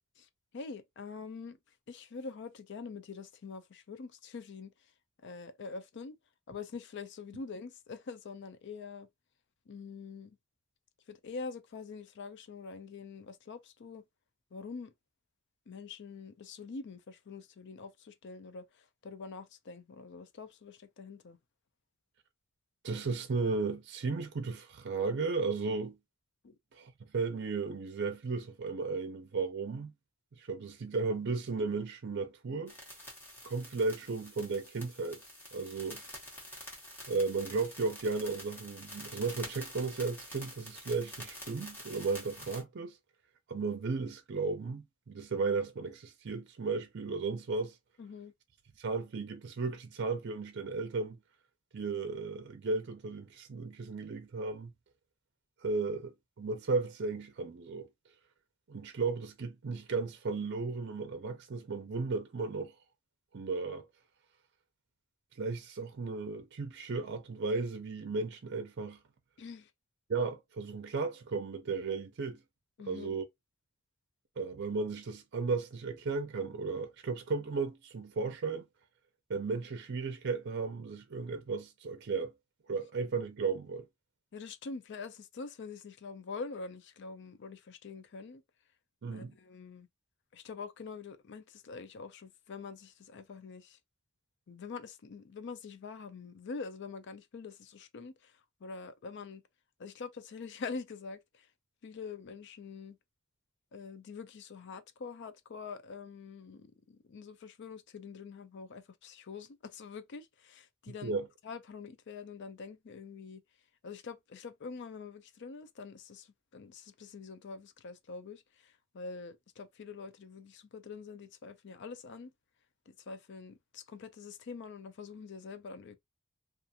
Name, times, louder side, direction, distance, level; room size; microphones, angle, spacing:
voice 1, 0.2-1.6 1.9-4.7 5.2-6.1 6.5-9.1 9.7-10.4 11.1-14.0 14.5-14.9 15.7-21.4 26.4-26.5 48.0-48.3 69.4-69.7 72.8-73.2 84.3-88.4 89.1-89.9 90.3-93.8 94.5-98.3 98.6-99.4 99.8-101.5 101.8-103.0 103.7-111.1 111.4-113.4 113.8-116.3 116.5-122.3 122.9-126.0, left 4 dB, 55° left, 0.4 m, -45 dB
voice 2, 22.8-26.0 26.7-29.9 30.4-32.7 33.4-35.2 35.5-36.0 37.1-43.0 43.5-47.8 48.8-51.2 51.7-54.7 55.6-57.9 58.7-62.7 63.3-63.9 65.3-69.0 70.1-72.4 72.8-73.2 74.4-78.7 79.3-82.3 82.7-83.9 89.0-89.4 111.0-111.3, right 4 dB, 55° right, 0.5 m, -35 dB
sound 1, 32.7-42.6, equal, 10° left, 1.1 m, -48 dB
2.5 x 2.4 x 2.7 m
head